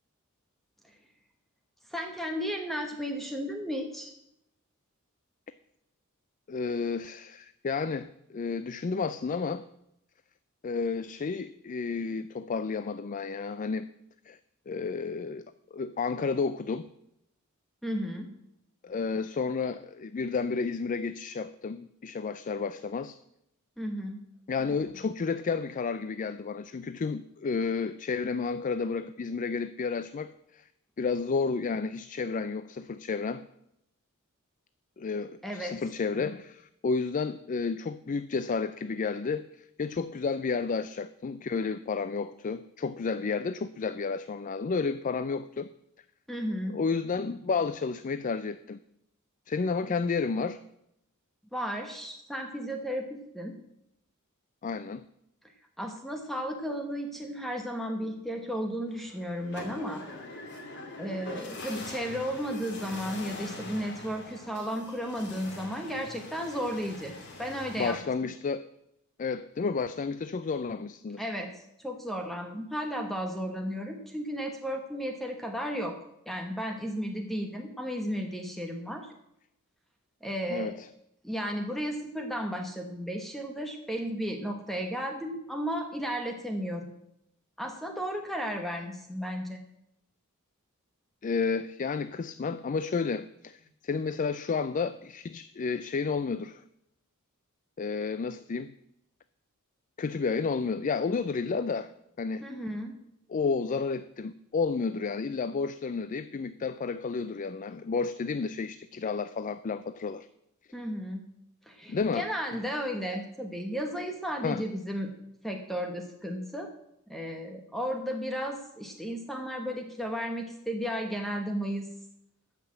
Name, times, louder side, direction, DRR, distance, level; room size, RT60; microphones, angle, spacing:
voice 1, 1.9-4.1 17.8-18.3 23.8-24.2 35.4-35.8 46.3-46.8 51.5-53.6 55.8-60.0 61.0-68.0 71.2-71.5 71.8-75.9 76.3-79.1 80.2-80.8 81.2-86.9 87.6-89.6 102.4-103.0 110.7-111.2 111.7-115.1 115.4-116.7 117.1-121.9, equal, ahead, 3 dB, 1.1 m, -34 dB
voice 2, 6.5-9.6 10.6-13.9 14.3-14.4 14.7-15.5 15.7-16.9 18.8-23.2 24.5-30.7 31.0-33.5 35.0-45.7 46.7-48.8 49.5-50.6 54.6-55.0 67.8-68.7 69.2-71.2 80.5-80.9 91.2-96.6 97.8-98.7 100.0-101.9 102.2-102.5 103.3-110.3 111.9-112.6 114.4-114.6, left 4 dB, 35° left, 13 dB, 0.4 m, -31 dB
sound 1, 58.9-68.0, left 2 dB, 55° left, 2.7 m, -43 dB
13.5 x 5.9 x 7.5 m, 0.81 s
head